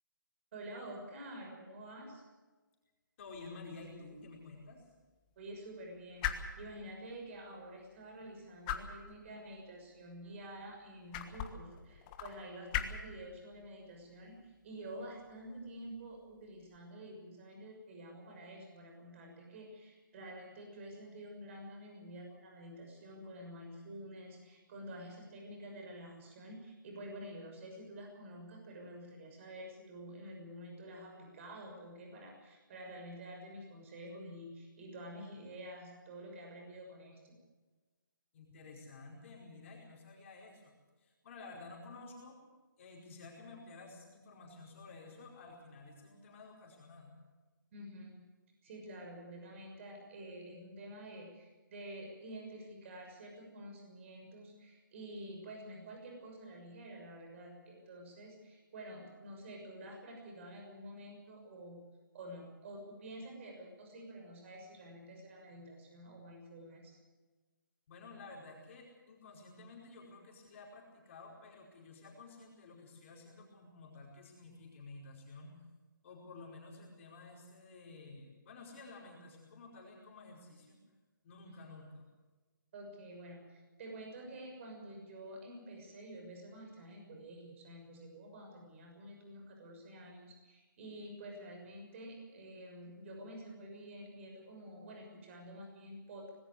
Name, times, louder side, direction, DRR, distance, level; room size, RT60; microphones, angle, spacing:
voice 1, 0.5-2.2 5.4-37.2 47.7-48.2 48.6-61.8 62.1-67.0 81.6-81.7 82.7-96.3, right 1 dB, 35° right, 2 dB, 6.4 m, -49 dB
voice 2, 3.2-4.9 38.3-42.4 42.8-47.1 67.9-75.6 76.0-80.8 81.2-82.1, left 3 dB, 35° left, -1 dB, 4.9 m, -52 dB
sound 1, 3.2-16.8, left 9 dB, 20° left, 1.4 m, -45 dB
20.0 x 17.5 x 8.1 m, 1.3 s
hypercardioid pair, 155°, 11 cm